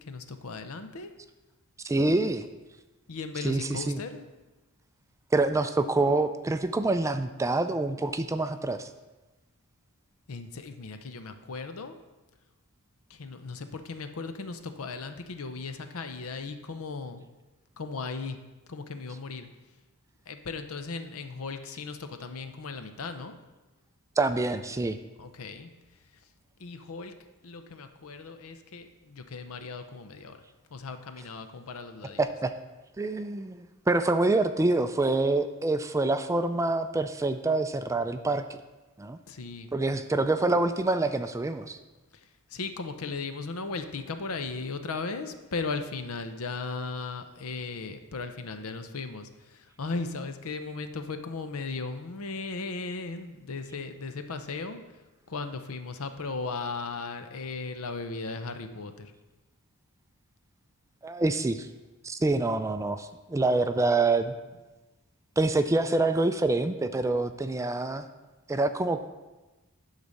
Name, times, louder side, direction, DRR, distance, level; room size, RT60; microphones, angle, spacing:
voice 1, 0.0-1.1 3.1-4.3 10.3-11.9 13.1-17.2 17.8-18.4 18.7-19.5 20.3-23.3 25.2-25.7 26.6-27.1 27.4-30.4 30.7-32.2 39.3-39.7 42.1-54.8 55.3-59.1, left 4 dB, 70° left, 8 dB, 0.7 m, -37 dB
voice 2, 1.8-2.4 3.4-4.0 5.3-8.9 24.2-25.0 32.2-32.5 33.0-38.4 39.0-39.2 39.7-41.8 61.0-61.7 62.0-64.3 65.4-68.1 68.5-69.1, right 2 dB, 15° right, 9 dB, 0.3 m, -26 dB
10.0 x 4.1 x 6.5 m, 1.1 s
head